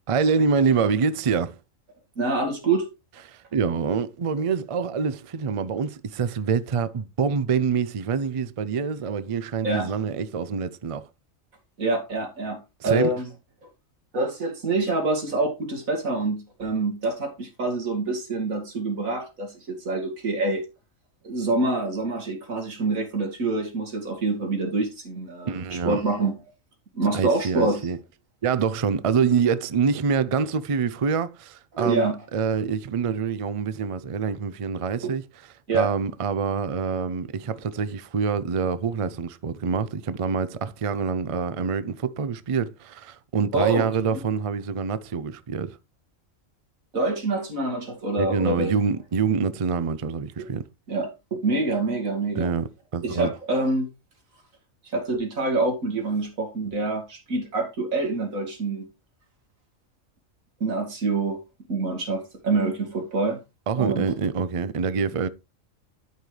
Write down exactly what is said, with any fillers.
Hi Lenny, mein Lieber, wie geht's dir? Na, alles gut? Ja, bei mir ist auch alles fit. Hör mal, bei uns ist das Wetter bombenmäßig. Ich weiß nicht, wie es bei dir ist, aber hier scheint die Ja, Sonne echt aus dem letzten Loch. ja, ja, ja. Same? Ähm, das jetzt nicht, aber es ist auch gutes Wetter und ähm, das hat mich quasi so ein bisschen dazu gebracht, dass ich jetzt sage, okay, ey, Sommer, Sommer steht quasi schon direkt vor der Tür. Ich muss jetzt auf jeden Fall wieder durchziehen, äh, Sport Ja, machen. Machst I du auch see, I Sport? see. Ja, doch schon. Also jetzt nicht mehr ganz so viel wie früher. Ähm, Ja, äh, ich bin natürlich auch ein bisschen was älter, ich bin vierunddreißig. ja, Ähm, aber ähm, ich habe tatsächlich früher sehr Hochleistungssport gemacht. Ich habe damals acht Jahre lang äh, American Football gespielt und drei oh, Jahre okay. davon habe ich sogar Nazio gespielt. Deutsche Nationalmannschaft Ja, oder, oder genau, welche? Jugend, Jugendnationalmannschaft habe ich gespielt. Ja, mega, mega, mega. Ja, das Ich war. habe ähm, Ich hatte die Tage auch mit jemandem gesprochen, der spielt aktuell in der deutschen Nazio-U-Mannschaft American Football. Auch, Und äh, äh, okay, in der G F L.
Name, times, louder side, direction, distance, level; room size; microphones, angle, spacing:
voice 1, 0.1-1.6 3.3-11.1 12.8-13.1 25.5-26.0 27.1-28.0 28.4-35.2 35.7-45.8 48.2-50.6 52.3-53.3 63.7-65.3, right 6 dB, 45° right, 0.4 m, -26 dB
voice 2, 2.2-2.9 9.6-9.9 11.8-12.6 12.8-13.3 14.1-20.6 21.2-26.4 26.9-27.8 31.7-32.2 35.0-35.1 35.7-35.9 43.5-44.2 46.9-48.7 50.4-50.5 50.9-52.5 53.0-53.9 54.9-58.9 60.6-61.4 61.7-63.4 63.8-64.1, right 3 dB, 90° right, 2.6 m, -26 dB
13.0 x 5.3 x 3.3 m
omnidirectional pair, 1.4 m